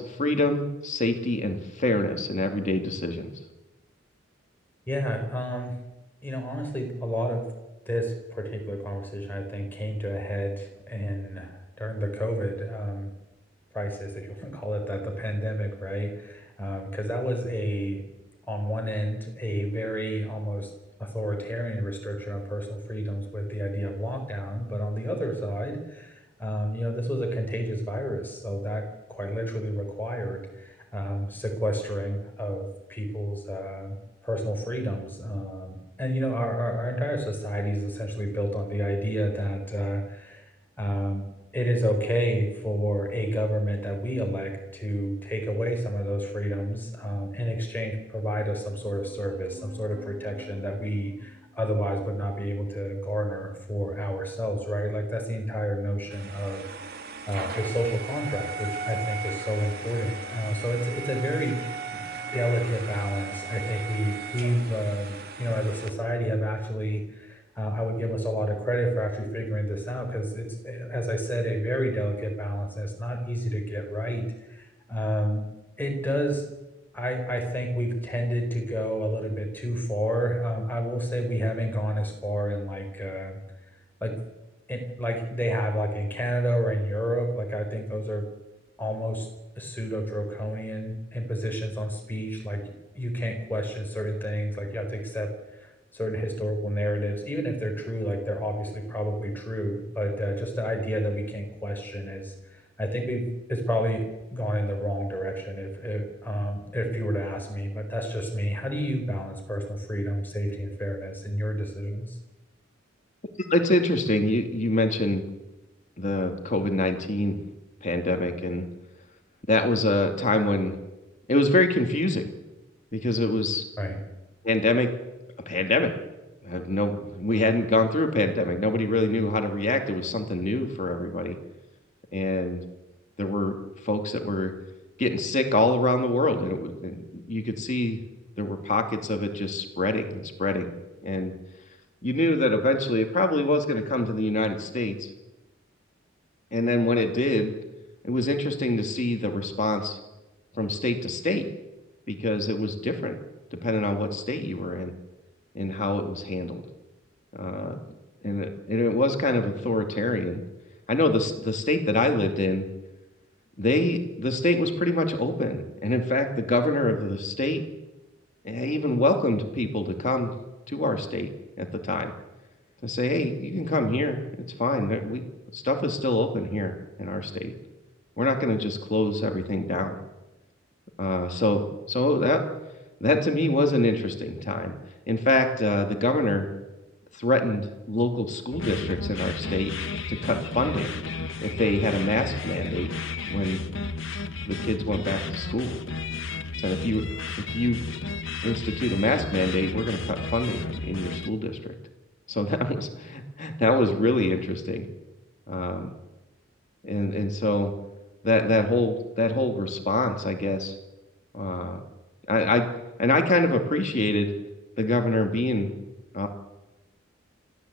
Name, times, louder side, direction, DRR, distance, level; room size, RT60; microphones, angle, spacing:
voice 1, 0.0-3.3 113.5-115.2 116.0-117.4 117.8-118.7 119.5-120.8 121.3-122.3 122.9-123.6 124.4-124.9 125.5-125.9 126.4-131.4 132.1-132.6 133.2-133.6 133.8-134.5 135.0-138.0 138.4-140.7 141.0-141.3 142.0-145.1 146.5-147.5 148.0-150.0 150.5-151.4 152.1-153.1 153.6-154.9 155.5-156.6 157.3-157.8 158.2-160.4 160.9-162.6 163.6-167.6 168.4-170.4 170.7-171.3 171.6-172.1 172.8-174.2 174.6-175.2 175.5-176.7 177.0-177.5 178.2-179.9 181.0-182.4 183.0-184.8 185.1-186.5 187.1-189.7 190.1-190.9 191.4-192.9 193.3-193.6 194.4-195.8 196.6-197.0 197.5-197.8 198.4-201.7 202.3-204.9 205.5-205.9 206.8-207.7 208.2-210.7 211.3-211.8 212.3-212.7 213.0-214.3 214.8-215.7 216.1-216.3, left 2 dB, 40° left, 6 dB, 2.6 m, -25 dB
voice 2, 4.9-5.7 6.2-7.5 7.8-13.1 13.7-18.0 18.5-20.7 21.0-28.8 29.1-34.0 34.2-40.4 40.8-41.2 41.5-56.7 57.3-61.6 61.9-74.2 74.5-75.5 75.8-76.4 76.9-83.4 84.0-84.1 84.7-88.3 88.8-89.3 89.6-92.6 92.9-95.3 95.6-104.0 104.3-112.2 123.8-124.0, equal, 10° left, 3 dB, 4.6 m, -30 dB
sound 1, 48.3-53.3, left 2 dB, 20° right, 7.3 m, -50 dB
sound 2, 56.1-65.9, right 5 dB, 50° right, 1.9 m, -36 dB
sound 3, 188.5-201.3, left 4 dB, 70° left, 1.0 m, -33 dB
26.0 x 15.5 x 8.4 m, 1.0 s
head